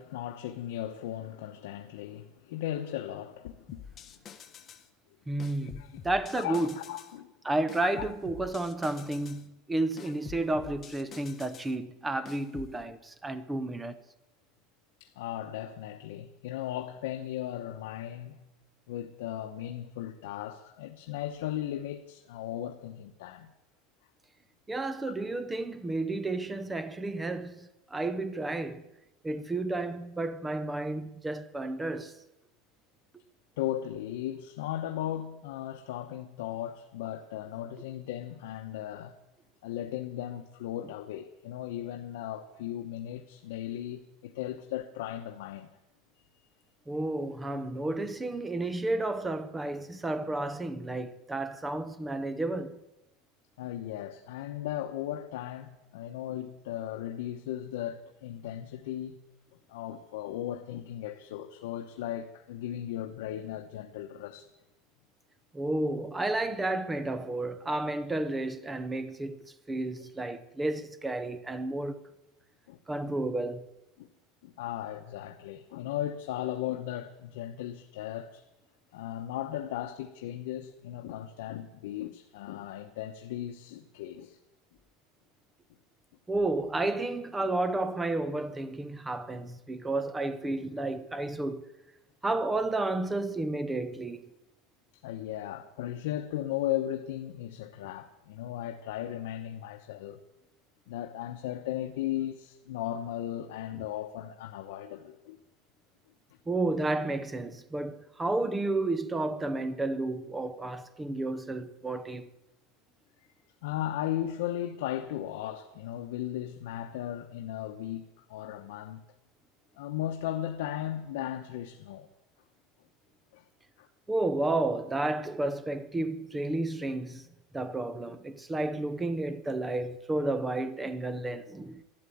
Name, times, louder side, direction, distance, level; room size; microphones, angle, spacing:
voice 1, 0.0-3.8 5.8-6.0 6.3-7.3 7.8-8.1 15.0-18.4 18.9-23.5 33.6-39.1 39.6-45.7 53.6-59.2 59.7-64.5 72.7-72.8 73.1-73.2 74.0-74.1 74.4-78.5 78.9-84.4 95.0-100.2 100.9-105.4 113.6-119.0 119.7-122.1 123.3-123.4 123.8-123.9, left 12 dB, 80° left, 1.0 m, -36 dB
sound 1, 3.7-4.9 5.4-7.2 7.7-9.4 10.0-11.7 12.3-12.8, left 8 dB, 20° left, 0.9 m, -47 dB
voice 2, 5.3-6.7 7.4-13.9 24.7-28.8 29.2-32.1 40.8-40.9 46.9-52.7 65.5-72.0 72.9-73.7 86.3-91.7 92.2-94.3 103.8-103.9 106.5-112.3 124.1-127.3 127.5-131.8, right 2 dB, 10° right, 0.7 m, -32 dB
12.5 x 12.0 x 9.4 m
supercardioid pair, 175°, 0 cm